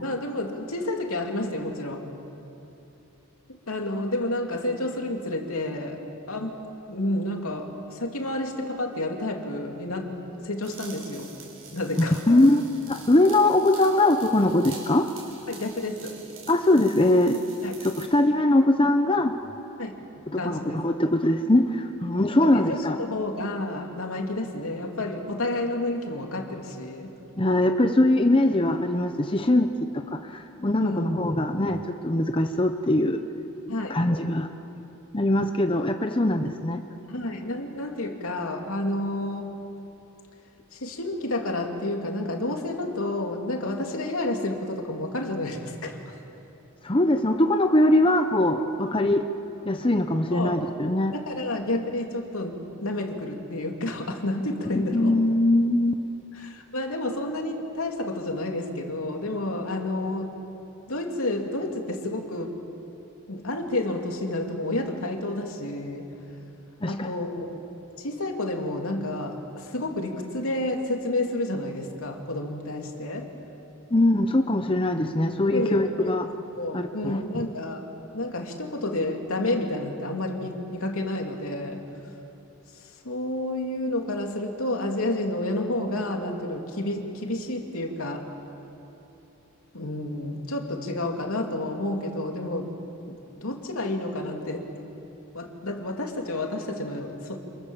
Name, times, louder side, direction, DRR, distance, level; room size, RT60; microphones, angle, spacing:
voice 1, 0.0-2.1 3.5-10.1 10.4-11.3 11.7-12.4 15.5-16.2 17.6-17.7 19.8-19.9 20.3-20.7 22.4-27.2 30.8-31.1 33.7-33.9 37.1-39.7 40.7-46.2 50.3-50.6 51.1-55.1 56.4-60.4 60.9-62.6 63.3-66.2 66.9-67.6 68.0-73.3 75.5-76.2 76.5-77.8 78.1-81.9 82.7-88.3 89.7-92.7 93.1-94.7 95.3-97.4, left 1 dB, 80° left, 2 dB, 3.1 m, -30 dB
sound 1, 10.6-18.1, right 5 dB, 65° right, 6.5 m, -46 dB
voice 2, 12.3-12.6 12.9-15.1 16.5-17.4 17.8-19.3 20.4-23.0 27.4-33.2 33.9-34.5 35.1-36.8 46.8-49.2 49.7-51.1 54.9-56.0 66.8-67.1 73.9-76.2 76.7-77.4, left 1 dB, 25° left, 6 dB, 0.8 m, -22 dB
28.5 x 27.5 x 7.3 m, 2.9 s
head